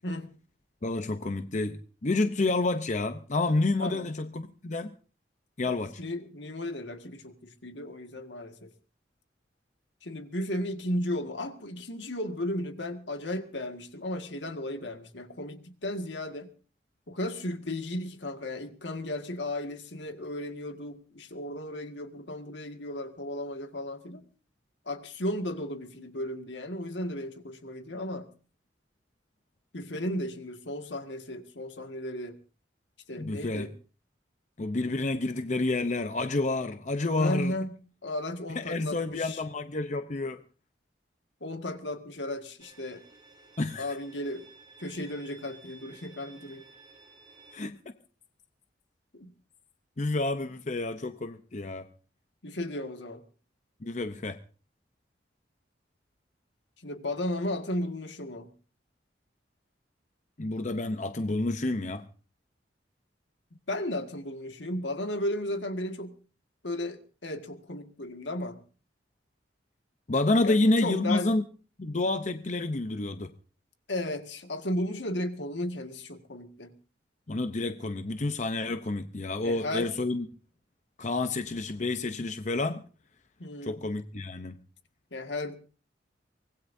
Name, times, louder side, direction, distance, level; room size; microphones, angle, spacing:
voice 1, 0.0-0.3 3.8-4.1 5.6-8.7 10.0-16.5 17.1-24.2 24.9-28.3 29.7-32.4 33.1-33.7 37.1-39.4 41.4-43.0 43.8-44.5 44.8-46.6 49.1-49.3 52.4-53.2 56.8-58.5 63.5-66.2 66.6-68.6 70.4-71.3 73.9-76.7 78.7-78.8 79.4-79.9 83.4-83.9 85.1-85.5, left 1 dB, 80° left, 1.9 m, -35 dB
voice 2, 0.8-4.9 5.6-6.0 33.2-33.7 34.6-37.5 38.5-40.4 43.6-43.9 47.5-47.8 50.0-51.9 53.8-54.4 60.4-62.1 70.1-71.4 71.8-73.3 77.3-80.3 81.0-82.9 83.6-84.6, left 2 dB, 40° left, 0.7 m, -29 dB
Bowed string instrument, 42.6-47.6, right 3 dB, 25° right, 5.7 m, -54 dB
24.0 x 19.5 x 2.7 m
head